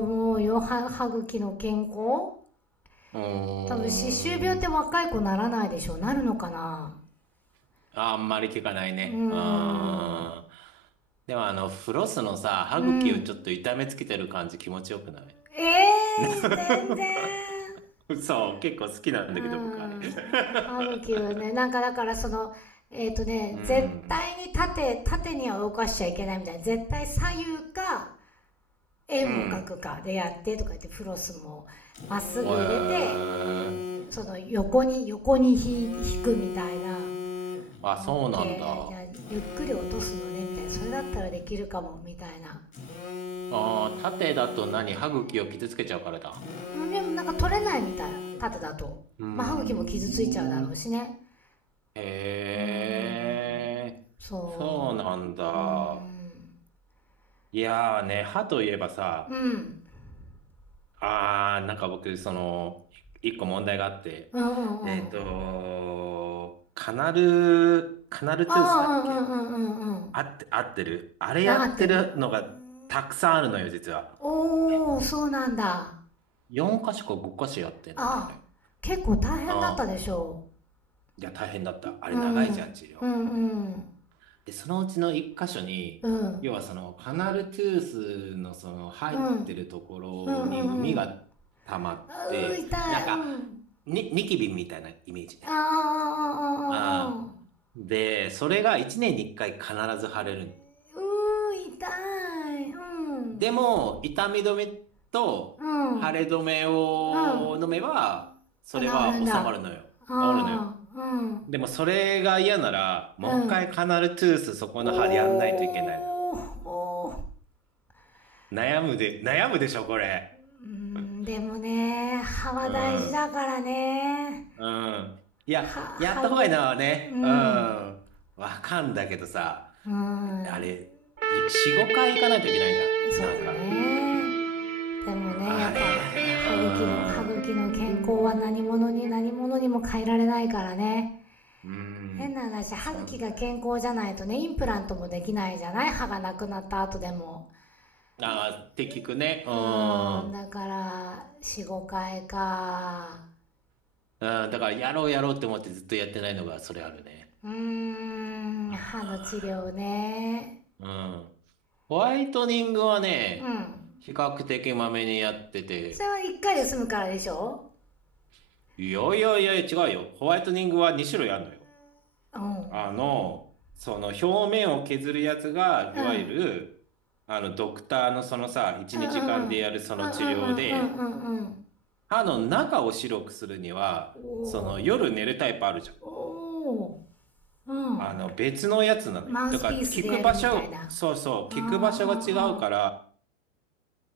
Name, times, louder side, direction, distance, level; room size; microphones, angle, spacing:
voice 1, 0.0-2.3 3.0-3.1 3.7-6.9 9.0-10.4 12.7-13.7 15.5-17.8 19.3-28.1 29.1-33.8 34.0-37.1 37.9-42.6 44.4-44.5 46.5-49.0 49.3-51.1 52.5-54.9 55.5-56.5 59.3-60.0 64.3-65.1 68.5-70.1 71.4-73.0 74.2-75.9 78.0-78.3 78.8-80.4 82.1-82.6 83.0-83.8 86.0-86.4 89.1-89.5 90.2-91.1 92.1-93.5 95.4-97.3 100.1-100.5 100.9-103.4 105.6-106.1 107.0-108.1 108.7-109.5 110.1-111.5 113.2-113.6 114.8-117.2 118.2-118.5 120.6-124.4 125.6-126.5 127.1-127.7 129.8-131.0 133.0-134.3 135.0-141.1 142.2-147.4 148.8-149.0 149.5-153.2 157.4-160.6 163.4-164.0 166.0-167.6 172.3-172.8 175.9-176.3 178.9-179.6 180.0-181.6 184.2-184.9 186.0-186.9 187.7-188.1 189.3-190.9 191.5-192.6, left 1 dB, 5° left, 3.0 m, -29 dB
voice 2, 3.1-4.6 7.9-10.8 11.3-15.3 16.2-17.3 18.1-21.2 23.5-24.2 29.2-29.6 32.4-33.8 37.8-39.0 43.5-46.4 49.2-50.7 52.0-54.0 54.6-56.0 57.5-59.3 61.0-62.7 63.2-64.3 64.8-68.7 70.1-72.5 72.9-74.1 76.5-78.1 79.5-79.8 81.2-82.7 84.5-86.0 86.4-91.2 91.7-92.0 92.3-92.6 92.9-93.4 93.9-95.4 96.7-97.1 97.8-100.5 103.3-104.8 105.1-105.6 106.0-108.3 108.7-109.8 110.2-110.6 111.5-116.0 118.5-120.3 121.0-121.1 122.6-123.2 124.6-125.2 125.5-127.9 128.4-129.7 130.4-130.8 131.3-133.6 135.3-137.4 141.6-142.3 142.9-143.3 148.2-150.3 154.2-157.2 158.7-159.5 160.8-161.3 161.9-163.4 164.0-166.0 168.8-171.6 172.7-173.4 173.8-176.7 177.3-180.9 182.1-184.1 184.5-185.9 188.0-192.9, right 13 dB, 40° right, 1.8 m, -28 dB
Telephone, 31.9-34.3 35.5-37.9 39.1-41.5 42.7-45.1 46.3-48.7, left 5 dB, 20° left, 4.2 m, -36 dB
sound 1, 131.2-139.7, right 7 dB, 80° right, 2.6 m, -28 dB
27.5 x 13.5 x 2.7 m
hypercardioid pair, 110°, 38 cm